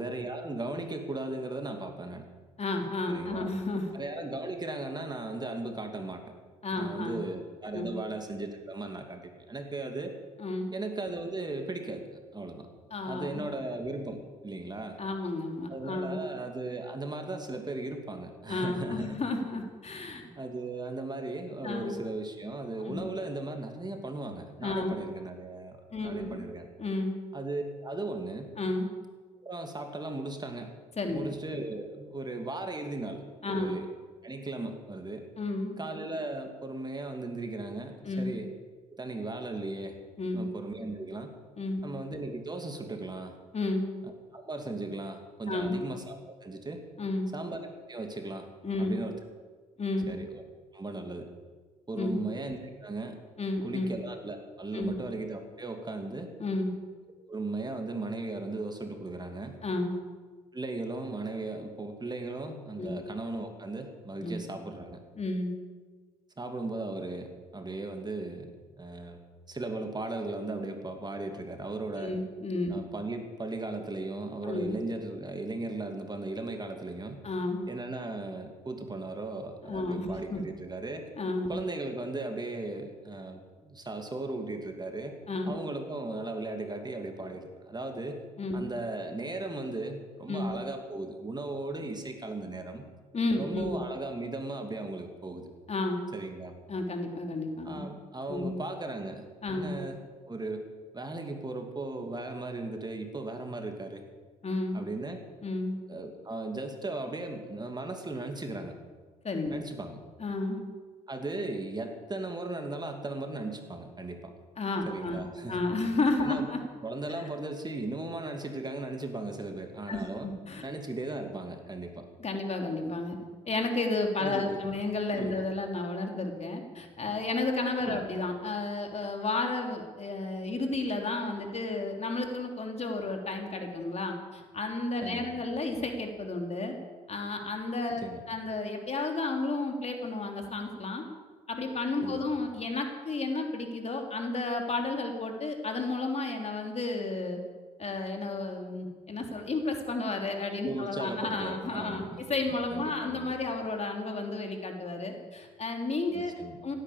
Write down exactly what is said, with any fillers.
வேற யாரும் கவனிக்கக் கூடாதுங்கிறத நான் பார்ப்பேன் நானு. ஆ, ஆ, ஆ. புரியுதுங்களா? வேற யாரும் கவனிக்கிறாங்கன்னா, நான் வந்து அன்பு காட்ட மாட்டேன். ஆ, நான் ஆ. வந்து வேற ஏதோ வேலை செஞ்சுட்டு இருக்கிற மாரி நான் காட்டிப்பேன். எனக்கு அது ம். எனக்கு அது வந்து பிடிக்காது. அவ்வளோதான். ஆ. அது என்னோட விருப்பம் இல்லைங்களா? ஆமாங்க, ஆமா. அதனால ஆ. அது அந்த மாரி தான் சில பேர் இருப்பாங்க. ஆ. அது அந்த மாரி ஆ. ஒரு சில விஷயம். அது ம். உணவுல இந்த மாரி நெறைய பண்ணுவாங்க. ஆ. நானே பண்ணியிருக்கேன் நெறைய ம். நானே பண்ணியிருக்கேன். ம். அது அது ஒண்ணு. ஆ. அப்புறம் சாப்பிட்டெல்லாம் முடிச்சுட்டாங்க. சரிங்க. முடிச்சுட்டு ஒரு வார இறுதி நாள். ஆ. ஒரு சனிக்கிழமை வருது. ம். காலையில பொறுமையா வந்து எந்திரிக்கிறாங்க. சரி, ம். அதான் இன்னைக்கு வேலை இல்லையே! நம்ம ம். பொறுமையா எந்திரிக்கலாம். நம்ம ம். வந்து இன்னைக்கு தோசை சுட்டுக்கலாம். ம். அ சாம்பார் செஞ்சுக்கலாம். ஆ. கொஞ்சம் அதிகமா சாம்பார் செஞ்சுட்டு, ம். சாம்பார் ரெசிபியா வச்சுக்கலாம். அப்படின்னு ம். ஒரு திட்டம். சரி, ம். ரொம்ப நல்லது. ம். பொறுமையா எந்திரிக்கிறாங்க. ம், ம். குளிக்கலாம் இல்ல. பல்லு மட்டும் ம். வெளக்கிட்டு அப்படியே உட்கார்ந்து, ம். பொறுமையா வந்து மனைவியார் வந்து தோசை சுட்டு குடுக்குறாங்க. ஆ. பிள்ளைகளும், மனைவியும் இப்போ பிள்ளைகளும், அந்த ம். கணவனும் உட்கார்ந்து மகிழ்ச்சியா ம். சாப்பிடுறாங்க. ம். சாப்பிடும்போது அவரு அப்படியே வந்து அ சில பல பாடல்கள வந்து அப்படியே பா பாடிட்டு இருக்காரு. அவரோட ம், அ ம். பள்ளி பள்ளி காலத்திலயும், அவரோட ம். இளைஞர் இளைஞர்களா இருந்தப்ப அந்த இளமை காலத்திலயும் ஆ. என்னென்ன கூத்து பண்ணாரோ, அத ஆ. அப்படியே பாடி காட்டிட்டு இருக்காரு. ஆ. குழந்தைகளுக்கு வந்து அப்படியே அ ச சோறு ஊட்டிட்டு இருக்காரு. ஆ. அவங்களுக்கும் நல்லா விளையாட்டு காட்டி அப்படியே பாடிட்டு இருக்காரு. அதாவது அந்த ம். நேரம் வந்து ரொம்ப அழகா ம். போகுது. உணவோடு இசை கலந்த நேரம். ம், ரொம்பவும் ம். அழகா மிதமா அப்படியே அவங்களுக்கு போகுது. ஆ. சரிங்களா? ஆ. கண்டிப்பா, ஆ கண்டிப்பாங்க. அவங்க ம். பார்க்குறாங்க. ஆ. என்ன ஒரு வேலைக்கு போறப்போ வேற மாரி இருந்துட்டு, இப்போ வேற மாரி இருக்காரு. ம். அப்படின்னு ம். அ ஜஸ்ட் அப்படியே மனசுல நெனச்சுக்கிறாங்க. சரிங்க. நெனச்சுப்பாங்க. ஆ. அது எத்தன முறை நடந்தாலும், அத்தன முறை நெனச்சுப்பாங்க. கண்டிப்பா. ஆ, ஆ, சரிங்களா? ஆ. ஏன்னா குழந்தலாம் பொறந்துருச்சு, இன்னமுமா நெனச்சுட்டு இருக்காங்கன்னு நெனச்சுப்பாங்க சில பேர். ஆனாலும் நெனச்சுக்கிட்டே தான் இருப்பாங்க. கண்டிப்பா. கண்டிப்பா, கண்டிப்பாங்க. எனக்கு இது பல எனக்கு இது சமயங்கள்ல இந்த சொல்லுங்க. இதெல்லாம் நான் உணர்ந்திருக்கேன். அ எனது கணவர் சொல்லுங்க. அப்படிதான். அ அ வார அ இறுதியில தான் வந்துட்டு நம்மளுக்குன்னு கொஞ்சம் ஒரு டைம் கிடைக்குங்களா? அந்த கண்டிப்பா. நேரங்கள்ல இசை கேட்பது உண்டு. அ அந்த நிச்சயமா. அந்த எப்பயாவது அவங்களும் ப்ளே பண்ணுவாங்க சாங்ஸ்லாம். அப்படி கண்டிப்பா. பண்ணும்போதும் எனக்கு என்ன பிடிக்குதோ, அந்த பாடல்கள் போட்டு அதன் மூலமா என்ன வந்து அ என்ன என்ன சொல் இம்ப்ரெஸ் பண்ணுவாரு அப்படின்னு சொல்லலாம். ஆ, உற்சாகப்படுத்துவாரு. ஆ. ஆமா. இசை மூலமா கண்டிப்பா, அந்த கண்டிப்பா. மாரி அவரோட அன்ப வந்து வெளிக்காட்டுவாரு. அ நீங்க நிச்சயமா. உங்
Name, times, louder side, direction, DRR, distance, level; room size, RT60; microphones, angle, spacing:
voice 1, 0.0-2.2 3.1-3.5 3.9-6.3 6.8-10.1 10.7-12.1 12.3-12.7 13.1-15.0 15.7-19.2 20.4-26.7 27.3-28.5 29.4-30.7 31.1-33.2 33.5-33.9 34.2-35.2 35.8-38.5 38.9-40.0 40.4-41.4 41.8-43.4 44.3-46.8 47.3-48.5 48.8-49.2 50.1-50.4 50.7-51.3 51.9-53.2 53.6-56.3 57.3-59.6 60.5-65.0 66.4-68.5 68.8-69.2 69.5-72.1 72.7-77.2 77.7-81.1 81.5-85.2 85.5-88.2 88.5-92.9 93.4-95.5 96.1-96.5 97.6-100.0 100.3-100.7 100.9-104.0 104.7-105.2 105.9-108.8 109.5-110.0 111.1-114.3 114.9-115.6 116.2-116.5 116.8-120.3 120.6-122.1 124.2-124.6 125.2-125.4 127.8-128.1 135.0-135.3 138.0-138.2 142.0-142.3 150.6-152.2 152.5-153.4 156.1-156.6, right 2 dB, 25° right, 5 dB, 2.7 m, -37 dB
voice 2, 2.6-3.9 6.6-7.2 7.7-8.0 10.4-10.7 12.9-13.5 15.0-16.2 18.5-20.3 21.6-22.0 22.9-23.1 24.6-24.9 25.9-26.4 26.8-27.1 28.6-28.9 31.0-31.3 33.4-33.7 35.4-35.8 38.0-38.3 40.2-40.5 41.6-41.8 43.5-43.9 45.5-45.8 47.0-47.3 48.6-49.0 49.8-50.1 51.9-52.2 53.4-53.9 54.7-55.0 56.4-56.7 59.6-59.9 62.8-62.9 64.2-64.4 65.2-65.5 71.9-72.8 74.4-74.7 77.2-77.7 79.7-80.4 81.2-81.6 85.3-85.6 88.4-88.7 90.3-90.6 93.1-93.8 95.7-96.0 96.7-97.9 98.3-98.6 99.4-99.8 104.4-104.8 105.4-105.8 109.2-109.6 110.2-110.6 114.6-116.6 117.1-117.2 119.9-120.6 122.2-123.2 123.4-136.7 137.1-141.0 141.5-147.4 147.8-152.0 152.3-156.3 156.6-156.7, left 2 dB, 40° left, 3 dB, 3.4 m, -32 dB
16.5 x 9.9 x 8.7 m, 1.4 s
hypercardioid pair, 55°, 18 cm